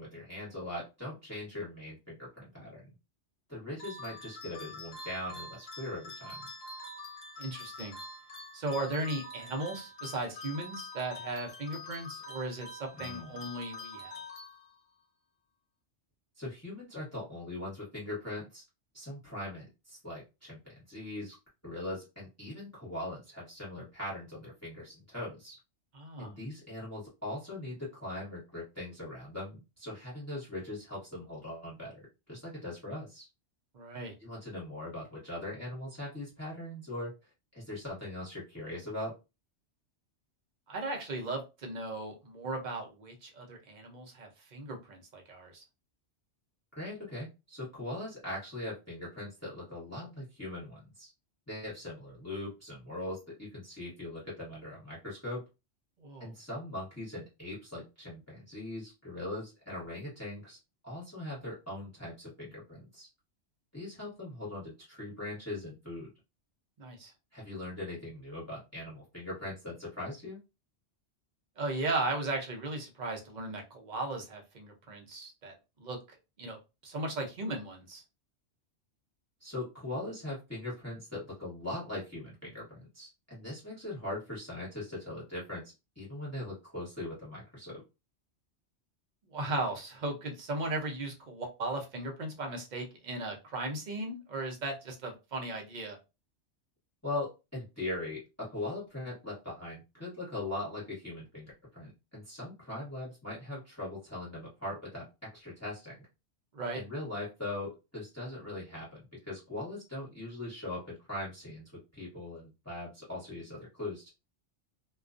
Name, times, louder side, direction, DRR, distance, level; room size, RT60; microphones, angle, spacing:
voice 1, 0.0-2.8 3.5-6.4 13.0-13.3 16.4-18.6 18.9-21.3 21.6-25.6 26.2-33.3 34.2-37.1 37.5-39.1 46.7-51.1 51.5-55.4 56.2-60.6 60.8-63.1 63.7-66.1 67.3-70.4 79.4-85.6 86.0-87.8 97.0-105.1 105.3-105.9 106.7-114.1, left 1 dB, 15° left, -6 dB, 1.0 m, -40 dB
sound 1, 3.8-15.0, left 2 dB, 65° left, 0.8 m, -45 dB
voice 2, 7.4-7.9 8.5-14.1 25.9-26.3 33.7-34.1 40.7-45.6 56.0-56.3 66.8-67.1 71.6-75.5 75.8-76.0 76.4-76.6 76.8-78.0 89.3-96.0 106.5-106.8, right 2 dB, 50° right, 2 dB, 0.7 m, -37 dB
2.3 x 2.2 x 2.4 m, 0.27 s
omnidirectional pair, 1.2 m